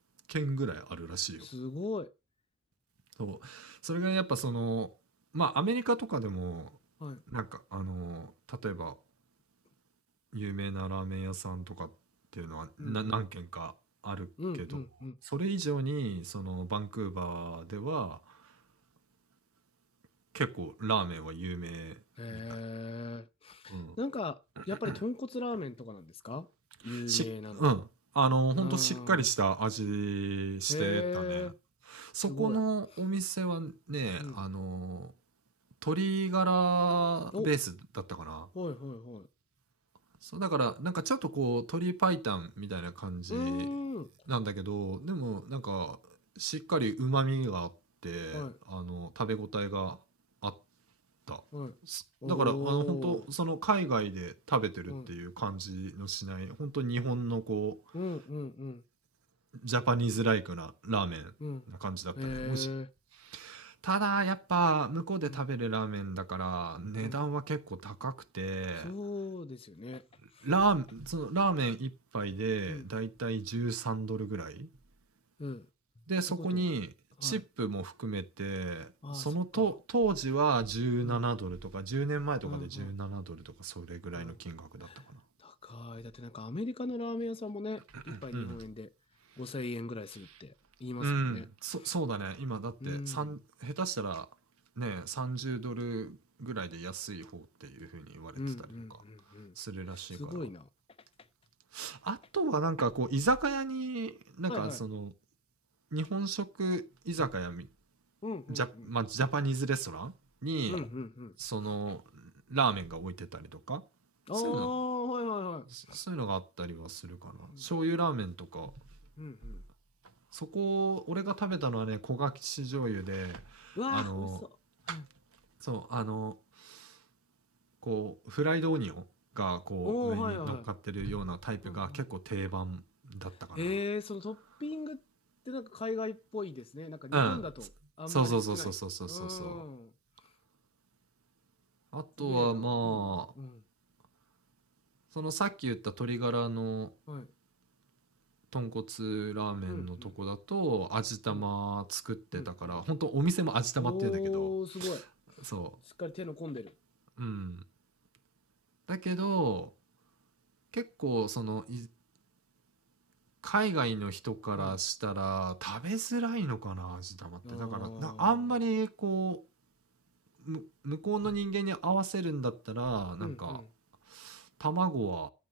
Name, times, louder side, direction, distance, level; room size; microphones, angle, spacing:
voice 1, 0.3-1.5 3.2-4.9 5.3-6.7 7.3-8.9 10.3-11.9 12.3-13.7 14.0-14.3 14.6-14.7 15.3-18.2 20.3-22.0 22.3-22.4 23.7-24.0 24.6-25.0 26.9-27.9 28.1-31.5 31.9-35.1 35.8-38.5 40.2-43.6 44.3-46.0 46.4-47.7 48.0-50.0 50.4-50.5 51.3-51.4 51.9-57.8 59.6-61.3 61.7-62.7 63.3-68.9 70.4-74.7 76.1-76.9 77.2-85.2 87.9-88.6 91.0-94.3 94.8-98.4 99.6-100.3 101.7-105.1 105.9-107.7 108.5-110.1 110.4-110.8 111.4-113.8 114.4-114.7 115.9-118.7 120.3-124.4 124.9-125.0 125.6-127.0 127.8-129.0 129.3-130.6 130.9-133.6 137.1-137.4 138.1-139.6 141.9-143.3 145.1-146.9 148.5-154.5 154.8-155.0 155.4-155.7 157.2-157.6 158.9-159.7 160.7-161.9 163.4-169.4 170.4-173.6 174.1-175.3, right 3 dB, 90° right, 1.1 m, -33 dB
voice 2, 1.4-2.1 7.0-7.2 12.8-13.2 14.4-15.2 22.2-24.4 24.7-26.5 26.8-27.7 28.6-29.2 30.7-31.5 32.2-32.6 34.2-34.4 37.3-37.5 38.5-39.3 43.3-44.1 48.3-48.6 51.5-51.8 52.2-53.3 54.9-55.1 57.9-58.8 61.4-61.7 62.2-62.9 65.2-65.4 67.0-67.2 68.7-70.1 70.3-70.5 72.7-72.9 75.4-75.7 76.4-76.8 77.2-77.4 79.0-79.3 79.5-79.7 81.0-81.2 82.4-83.0 84.1-84.4 84.8-85.1 85.4-88.9 89.4-90.5 90.8-91.5 91.8-91.9 92.8-93.3 98.3-99.6 99.9-100.7 104.5-104.8 108.2-108.9 110.7-111.8 114.3-116.0 117.5-117.7 119.2-119.6 123.8-124.5 124.8-125.1 129.8-130.7 131.6-132.0 133.3-135.0 135.5-137.7 138.0-138.7 139.1-139.9 142.2-143.6 147.1-147.3 149.7-150.2 151.3-151.5 152.3-152.8 153.8-155.0 155.3-155.5 156.0-156.7 164.6-164.8 167.4-168.3 173.2-173.7, left 2 dB, 25° left, 0.6 m, -38 dB
13.5 x 7.6 x 6.3 m
head